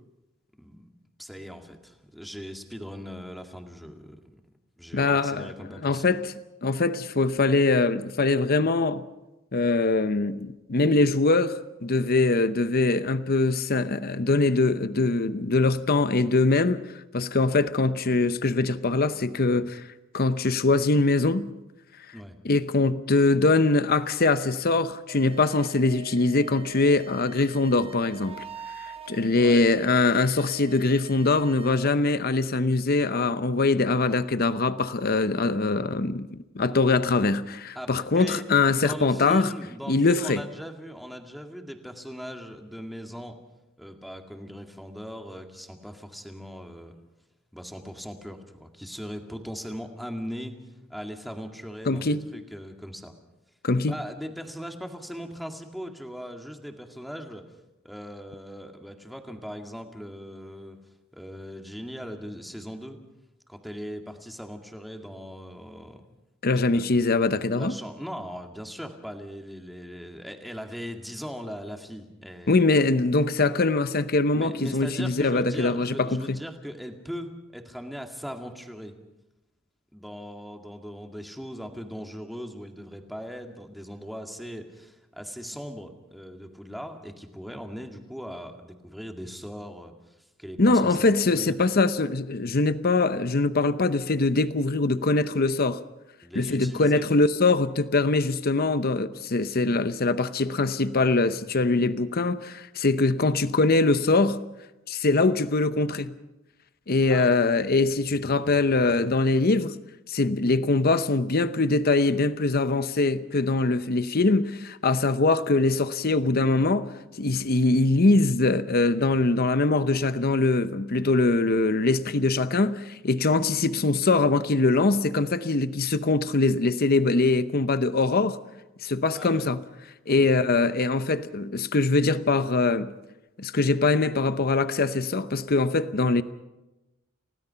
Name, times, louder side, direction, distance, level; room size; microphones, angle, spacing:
voice 1, 0.6-0.9 1.2-4.2 4.8-6.1 22.1-22.4 29.4-29.7 37.8-43.4 43.8-47.0 47.5-50.5 50.9-53.1 53.8-57.4 57.8-60.8 61.1-63.0 63.5-66.0 66.7-66.9 67.5-72.6 74.3-78.9 79.9-89.9 90.4-91.6 96.2-97.1 107.0-107.4 129.1-129.5 130.1-130.3, equal, ahead, 2.1 m, -39 dB
voice 2, 4.9-5.5 5.8-6.3 6.6-9.0 9.5-16.9 17.1-19.9 20.1-21.5 22.4-28.4 28.8-39.5 39.9-40.4 51.9-52.2 53.6-54.0 66.4-67.8 72.5-76.4 90.6-95.8 96.3-104.4 104.9-106.1 106.9-109.7 110.1-116.9 117.2-128.4 128.8-129.6 130.1-132.9 133.4-136.2, left 3 dB, 50° left, 0.8 m, -23 dB
sound 1, 25.1-31.7, right 5 dB, 30° right, 1.4 m, -43 dB
30.0 x 17.5 x 5.8 m
head